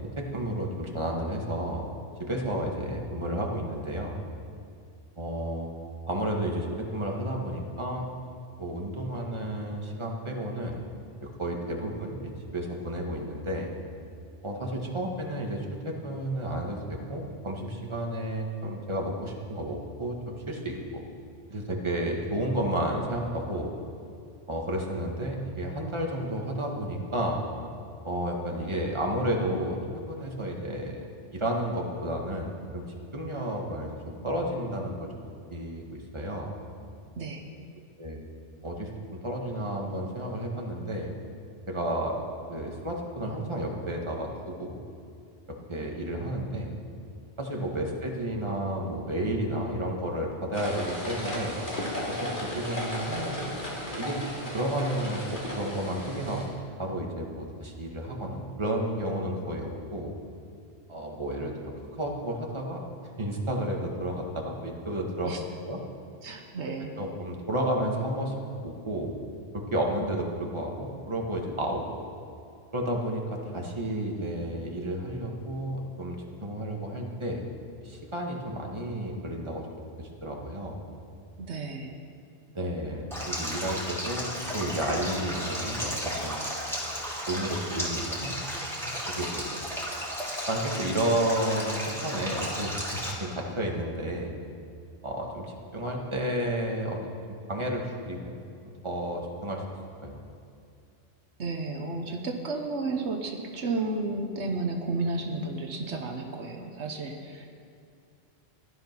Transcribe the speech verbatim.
재택근무로 좀 전환을 해서 집에서 이제 근무를 하고 있는데요. 어 아무래도 이제 재택근무를 하다 보니까 뭐 운동하는 시간 빼고는 이제 거의 대부분 이제 집에서 보내고 있는데, 어 사실 처음에는 이제 출퇴근을 안 해도 되고 점심시간에 좀 제가 먹고 싶은 거 먹고 좀 쉴 수 있고, 그래서 되게 좋은 것만 생각하고 어 그랬었는데, 이게 한 달 정도 하다 보니까 어 약간 이게 아무래도 퇴근해서 이제 일하는 것보다는 좀 집중력을 좀 떨어진다는 걸 좀 느끼고 있어요. 네. 네. 어디서 좀 떨어지나 한번 생각을 해 봤는데, 제가 그 스마트폰을 항상 옆에다가 두고 이렇게 일을 하는데, 사실 뭐 메시지나 뭐 메일이나 이런 거를 받아야 되기 때문에 이게 들어가면은 그런 것만 확인하고 바로 이제 뭐 다시 일을 하거나 그런 경우는 거의 없고, 어 뭐 예를 들어 카카오톡을 하다가 인스타그램도 들어갔다가 뭐 유튜브도 들어갔다가 이렇게 네. 쪼끔 돌아가면서 한 번씩 보고, 볼 게 없는데도 불구하고 그러고 이제 나오고, 그러다 보니까 다시 이제 일을 하려고 좀 집중하려고 할 때 시간이 좀 많이 걸린다고 좀 느껴지더라고요. 네. 네. 그리고 일할 때도 또 이제 알림이 약간 좋은 거 들리니까 되게 난 사실 이런 시간에 좀 갇혀 있는데, 어 좀 집중할 때 어떻게 좀 방해를 줄이고 더 집중할 수 있을까요? 네. 어 재택근무에서 집중 때문에 고민하시는 분들 진짜 많을 거예요. 사실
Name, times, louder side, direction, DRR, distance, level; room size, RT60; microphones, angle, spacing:
voice 1, 0.2-1.9 2.2-4.2 5.2-5.7 6.1-8.1 8.6-10.8 11.2-13.7 14.4-21.0 21.5-23.7 24.5-27.4 28.0-32.8 33.1-36.5 38.0-38.2 38.6-41.2 41.7-42.2 42.5-44.7 45.5-46.7 47.4-51.6 52.1-53.5 54.0-54.2 54.5-60.1 60.9-62.8 63.2-65.8 67.0-68.3 68.6-69.1 69.5-72.0 72.7-73.2 73.5-77.4 77.8-80.8 82.5-86.5 86.9-87.0 87.3-88.4 88.8-89.4 90.5-94.3 95.0-97.0 97.5-98.4 98.8-99.6 100.0-100.2, right 1 dB, 25° right, 0 dB, 1.7 m, -32 dB
sound 1, 50.5-56.4, equal, 45° left, 3.0 m, -35 dB
voice 2, 66.2-66.9 81.4-82.0 101.4-107.6, right 3 dB, 80° right, 3 dB, 1.4 m, -32 dB
Stream, 83.1-93.1, equal, ahead, 2.8 m, -34 dB
14.5 x 11.5 x 6.0 m, 2.4 s
omnidirectional pair, 1.1 m